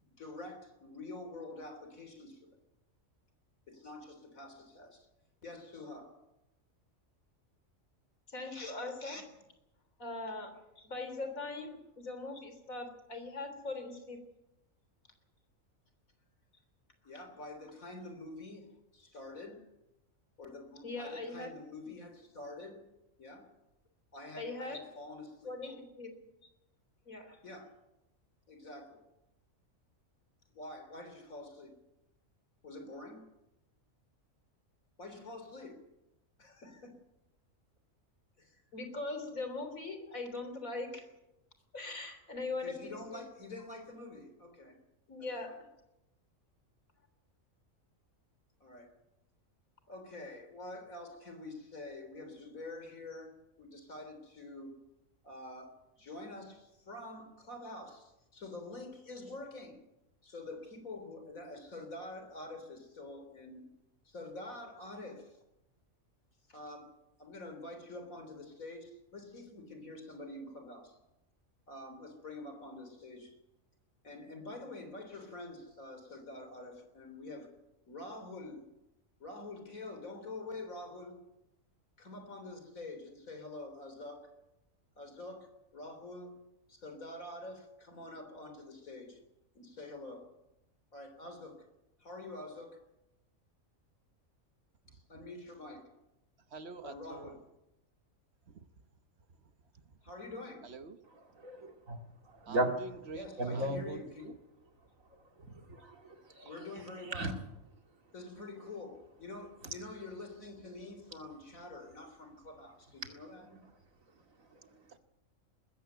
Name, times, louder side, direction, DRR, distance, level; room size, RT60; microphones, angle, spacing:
voice 1, 0.0-2.5 3.7-5.1 5.4-6.1 8.3-9.3 10.0-14.2 17.0-19.7 20.4-22.8 23.2-23.5 24.1-26.3 27.1-27.7 28.5-29.0 30.5-31.8 32.6-33.3 35.0-35.8 36.4-37.0 38.4-41.1 41.7-44.8 45.1-45.7 48.6-48.9 49.9-54.8 55.2-59.8 60.2-63.6 64.1-65.4 66.5-66.9 67.2-71.0 71.7-73.4 74.0-77.5 77.9-78.7 79.2-81.2 82.0-84.3 85.0-86.4 86.7-89.2 89.6-90.3 90.9-91.7 92.0-92.8 94.9-95.9 96.8-97.4 100.0-100.7 103.1-104.3 106.4-107.3 108.1-113.5, left 2 dB, 85° left, 7 dB, 4.0 m, -45 dB
voice 2, 96.5-97.4 98.5-98.6 100.6-101.0 102.5-103.3 103.5-104.0 104.2-104.3 114.9-115.0, right 4 dB, 55° right, 10 dB, 1.3 m, -46 dB
voice 3, 101.1-102.0 102.2-102.8 103.4-103.9 105.4-107.3 113.4-113.6 114.4-114.8, right 1 dB, 75° right, 5 dB, 2.7 m, -37 dB
20.0 x 16.0 x 9.2 m, 0.91 s
omnidirectional pair, 1.4 m